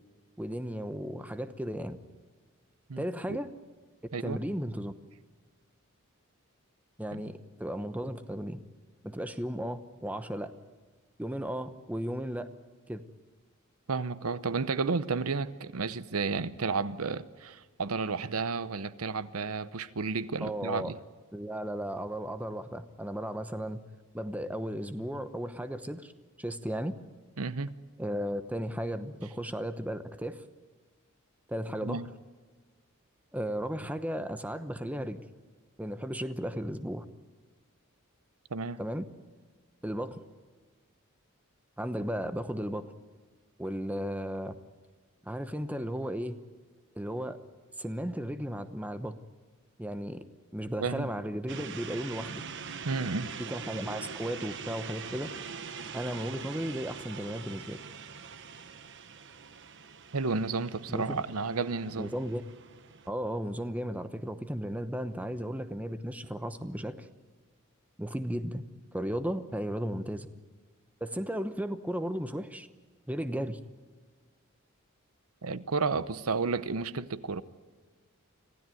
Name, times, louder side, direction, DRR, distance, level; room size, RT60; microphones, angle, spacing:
voice 1, 0.4-2.0 3.0-3.5 4.2-4.9 7.0-8.6 9.0-10.5 11.2-12.5 12.9-13.0 20.4-20.9 21.3-23.8 24.1-26.1 26.4-26.9 28.0-30.4 31.5-32.1 33.3-35.2 35.8-37.0 38.8-39.0 39.8-40.2 41.8-42.9 43.6-44.5 45.2-46.4 46.9-47.4 47.8-49.2 49.8-50.2 50.5-52.4 53.4-55.3 55.9-57.8 60.9-61.2 62.0-62.4 63.1-67.1 68.0-68.6 68.9-70.3 71.0-72.7 73.1-73.6, equal, 5° right, 10 dB, 0.9 m, -35 dB
voice 2, 2.9-3.4 4.1-4.4 7.1-7.2 13.9-21.0 27.4-27.7 31.8-32.0 38.5-38.8 50.8-51.1 52.8-53.3 60.1-62.1 75.4-77.4, right 4 dB, 80° right, 15 dB, 0.8 m, -32 dB
sound 1, 51.5-63.1, right 6 dB, 55° right, 1.1 m, -43 dB
26.0 x 15.5 x 9.2 m, 1.4 s
head